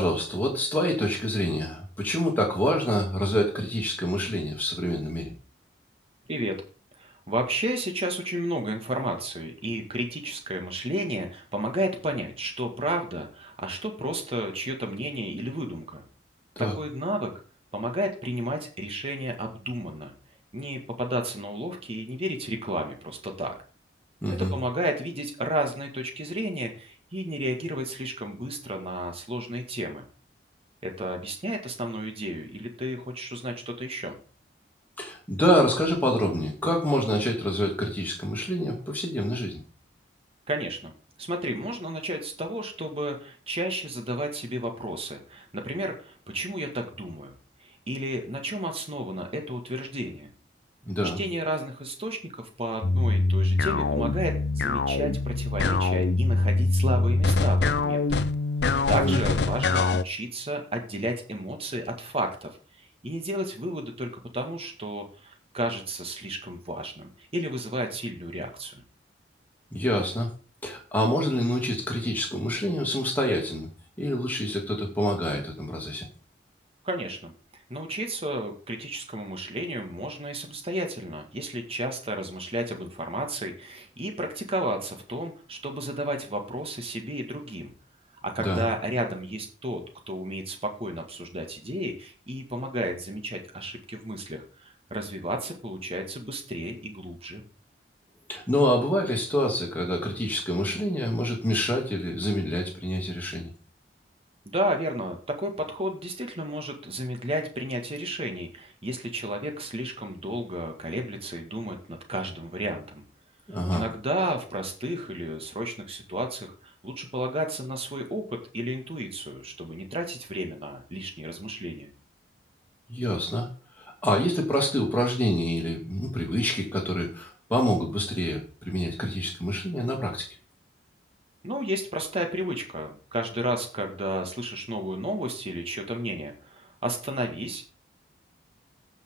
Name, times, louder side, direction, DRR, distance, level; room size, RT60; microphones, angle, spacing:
voice 1, 0.0-5.3 16.6-16.7 24.2-24.5 35.0-39.6 50.8-51.2 59.0-59.2 69.7-70.3 70.6-73.7 74.0-76.1 88.4-88.6 98.3-103.5 113.5-113.8 122.9-123.5 123.8-130.3, equal, 10° left, -1 dB, 2.6 m, -27 dB
voice 2, 7.0-16.0 16.6-17.3 17.7-20.1 20.5-23.5 24.4-30.0 30.8-34.2 40.5-40.9 41.2-47.3 47.6-50.3 51.2-58.2 58.9-62.5 63.0-68.8 76.8-77.3 77.7-87.7 88.2-97.4 104.5-113.0 113.7-121.9 131.4-137.6, right 1 dB, 35° right, 4 dB, 2.0 m, -32 dB
sound 1, 52.8-60.0, left 3 dB, 65° left, 0.6 m, -24 dB
15.5 x 5.6 x 3.7 m, 0.37 s
head